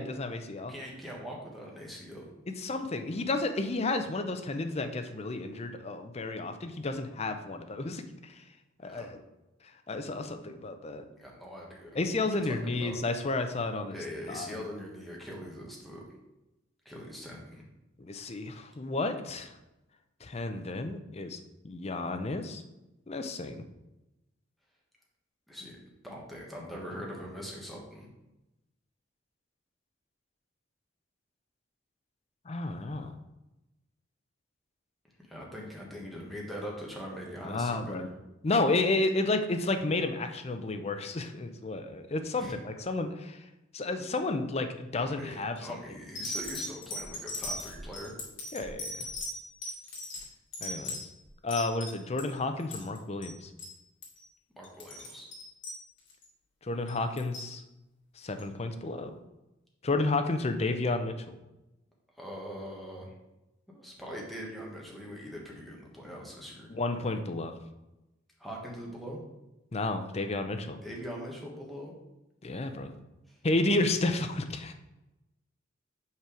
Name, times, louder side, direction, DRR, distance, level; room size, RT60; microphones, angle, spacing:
voice 1, 0.0-0.7 2.6-8.4 8.8-9.2 9.9-11.1 11.9-14.0 14.3-14.6 18.0-19.5 20.2-21.4 21.6-22.6 23.1-23.6 32.5-33.1 37.4-38.1 38.4-43.4 43.7-45.8 48.5-49.0 50.6-51.0 51.4-53.5 56.6-57.6 58.2-59.1 59.8-61.3 66.7-67.5 69.7-70.8 72.4-72.9 73.4-74.7, left 2 dB, 35° left, 7 dB, 0.5 m, -31 dB
voice 2, 0.7-2.3 8.8-9.1 11.2-12.0 12.3-13.0 13.9-16.0 16.8-17.6 25.5-25.7 26.0-28.1 35.2-38.1 42.4-42.6 45.0-48.1 54.6-55.3 62.2-63.1 63.7-66.7 68.4-69.2 70.8-71.9 73.3-73.4, equal, ahead, -3 dB, 1.3 m, -42 dB
sound 1, 45.3-45.6 46.1-52.3 52.6-53.3 53.6-53.8 54.0-54.2 54.6-56.2 56.9-57.5 58.4-58.5, left 1 dB, 75° left, 2.3 m, -39 dB
5.8 x 4.5 x 4.9 m, 0.97 s
head